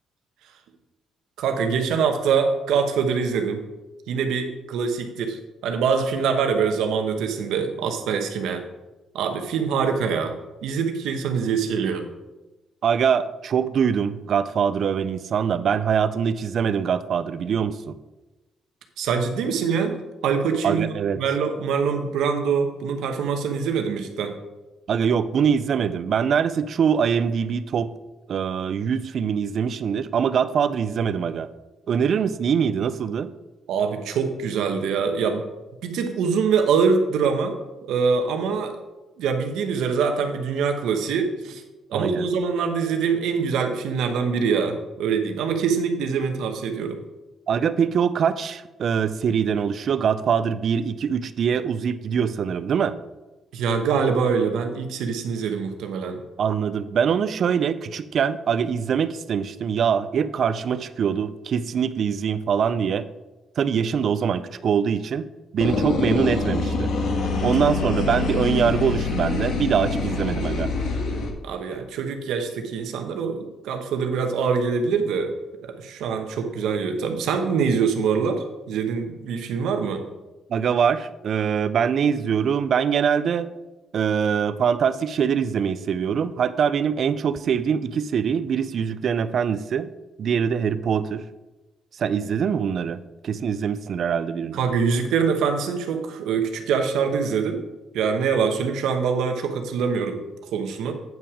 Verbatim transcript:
Kanka geçen hafta Godfather'ı izledim. Yine bir klasiktir. Hani bazı filmler var ya böyle zaman ötesinde asla eskimeyen. Abi film harika ya. İzledikçe insan izleyesi geliyor. Aga çok duydum Godfather'ı öven insan da. Ben hayatımda hiç izlemedim Godfather'ı biliyor musun? Sen ciddi misin ya? Al Pacino, Aga evet. Marlon, Marlon Brando bunun performanslarını izlemedin mi cidden? Aga yok bunu izlemedim. Ben neredeyse çoğu IMDb Top e, yüz filmini izlemişimdir. Ama Godfather'ı izlemedim aga. Önerir misin? İyi miydi? Nasıldı? Abi çok güzeldi ya. Ya bir tık uzun ve ağır drama. Ee, ama ya bildiğin üzere zaten bir dünya klasiği. Ama son Aynen. zamanlarda izlediğim en güzel filmlerden biri ya. Öyle değil. Ama kesinlikle izlemeni tavsiye ediyorum. Aga peki o kaç e, seriden oluşuyor? Godfather bir, iki, üç diye uzayıp gidiyor sanırım değil mi? Ya galiba öyle. Ben ilk serisini izledim muhtemelen. Anladım. Ben onu şöyle küçükken aga izlemek istemiştim. Ya hep karşıma çıkıyordu. Kesinlikle izleyeyim falan diye. Tabii yaşım da o zaman küçük olduğu için beni çok memnun etmemişti. Ondan sonra ben bir ön yargı oluştu bende. Bir daha açıp izlemedim aga. Abi yani çocuk yaştaki insanlar o Godfather biraz ağır gelebilir de ya şu an çok güzel geliyor tabii. Sen ne izliyorsun bu aralar? İzlediğin bir film var mı? Aga var. Ee, ben ne izliyorum? Ben genelde e, fantastik şeyler izlemeyi seviyorum. Hatta benim en çok sevdiğim iki seri. Birisi Yüzüklerin Efendisi. Diğeri de Harry Potter. Sen izledin mi bunları? Kesin izlemişsindir herhalde birini. Kanka Yüzüklerin Efendisi'ni çok e, küçük yaşlarda izledim. Yani ne yalan söyleyeyim şu an vallahi çok hatırlamıyorum konusunu.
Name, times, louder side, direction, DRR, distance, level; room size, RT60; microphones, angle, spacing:
voice 1, 1.4-3.6 4.1-8.6 9.1-10.3 10.6-12.0 19.0-24.3 33.7-35.5 35.8-37.6 37.9-38.8 39.2-41.6 41.9-47.0 53.5-56.2 71.4-75.3 75.6-80.0 94.5-97.6 97.9-100.2 100.5-100.9, right 6 dB, 85° right, 6 dB, 1.0 m, -24 dB
voice 2, 12.8-18.0 20.6-21.2 24.9-27.9 28.3-31.5 31.9-33.3 41.9-42.3 47.5-53.0 56.4-63.0 63.6-65.3 65.5-66.9 67.4-70.7 80.5-83.5 83.9-89.9 90.2-91.2 92.0-93.0 93.2-94.6, right 7 dB, 60° right, 14 dB, 0.5 m, -23 dB
sound 1, 65.6-71.3, left 4 dB, 70° left, 1.4 m, -25 dB
9.1 x 5.9 x 4.9 m, 1.1 s
cardioid pair, 90°, 0 cm